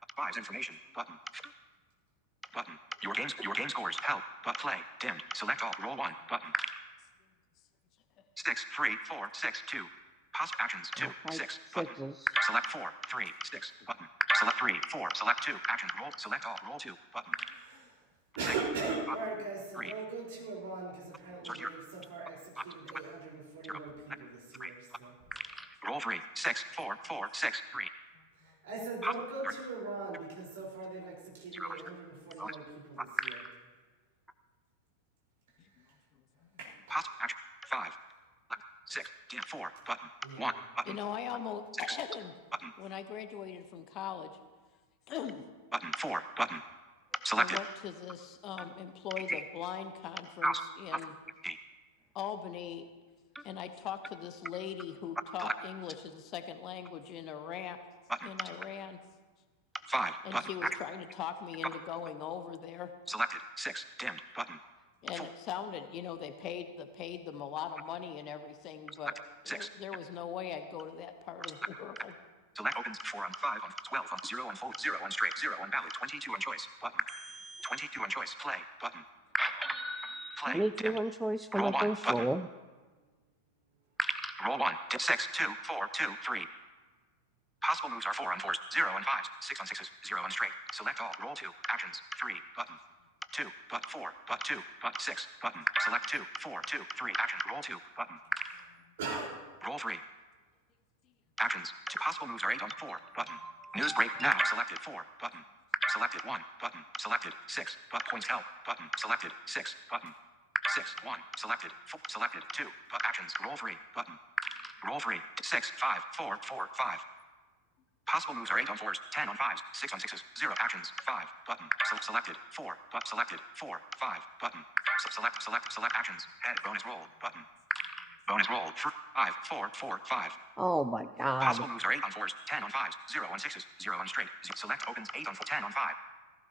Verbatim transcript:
Lives information. Button. Button. Your games. Your game scores. Help. But play. Dimmed. Select all. Roll one. Button. Six, three, four, six, two. Pause actions. Two, six. Button. Select four, three, six. Button. Select three, four. Select two. Action. Roll. Select all. Roll two. Button. Six. Button. Alright guys, so three. Don't go to a run because apparently we've so far executed eight hundred forty-one people this year. So. Roll three, six, four, four, six, three. I said don't go to a run because so far they've executed eight hundred forty-one people this year. Pause action. Five. Six, dim, four, button, one, button. You know, I almost, six, button. When I graduated from college, button, four, button, selected. I went to this um, Employ the Blind conference in Albany, and I talked to this lady who taught English as a second language in Iran, in Iran. Five, and button. She was trying to talk me into going over there. Selected, six, dimmed, button. And it sounded, you know, they paid the paid them a lot of money and everything, but Six. There, there was no way I'd go to that part of the world. Select opens four on five on twelve on zero on fold zero on straight zero on ballot twenty-two on choice button twenty-two on choice play button play twenty-two on choice for roll one button. Roll one dip six two four two three. Possible moves are four on fours zero on fives six on sixes zero on straight. Select all roll two actions three button. Two, but four, but two, but six, button. Select two, four, two, three, action, roll two, button. Roll three. Actions, two possible moves are eight on four, button. News break now, selected four, button. Selected one, button. Selected six, but points help, button. Selected six, button. Six, one, selected, four, selected two, but actions, roll three, button. Roll three, six, five, four, four, five. Possible moves are eight on fours, ten on fives, six on sixes, zero actions, five, button, so selected, four, but selected, four, five, button, so select, select, select actions, head, bonus roll, button, bonus roll, five, four, four, five. Oh my God. Possible moves are eight on fours, ten on fives, zero on sixes, zero on straight, select opens eight on four, ten on five.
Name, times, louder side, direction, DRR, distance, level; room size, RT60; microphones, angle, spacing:
voice 1, 0.2-1.0 1.3-1.4 2.5-6.7 8.4-9.9 10.3-17.5 18.4-18.5 19.8-19.9 21.4-21.7 23.7-23.8 24.6-24.7 25.3-27.9 29.0-29.1 31.5-31.8 32.4-32.6 33.2-33.5 36.9-37.3 37.7-37.9 38.9-39.0 39.3-40.0 40.4-41.0 41.9-42.0 42.6-42.7 45.7-46.6 47.2-47.6 49.3-49.4 50.4-50.6 50.9-51.0 51.4-51.6 53.3-53.4 55.4-55.5 58.2-58.3 59.9-60.4 63.1-64.6 65.1-65.3 69.5-69.7 72.6-79.0 79.3-82.5 84.0-86.5 87.6-92.7 93.3-98.5 99.6-100.0 101.4-105.4 105.8-110.1 110.5-114.0 114.4-117.0 118.1-127.4 127.7-136.0, right 1 dB, 5° right, 11 dB, 0.4 m, -35 dB
voice 2, 18.4-25.1 28.4-33.4 36.6-37.0 40.2-40.5 99.0-99.4, right 3 dB, 55° right, -3 dB, 4.4 m, -40 dB
voice 3, 40.9-42.3 42.8-44.4 45.1-45.4 47.4-51.1 52.1-52.9 53.4-57.8 58.2-59.0 60.2-62.9 65.0-69.1 69.4-72.1, left 9 dB, 35° left, 10 dB, 0.9 m, -41 dB
17.5 x 15.5 x 2.9 m, 1.4 s
figure-of-eight pair, 90°, 0 cm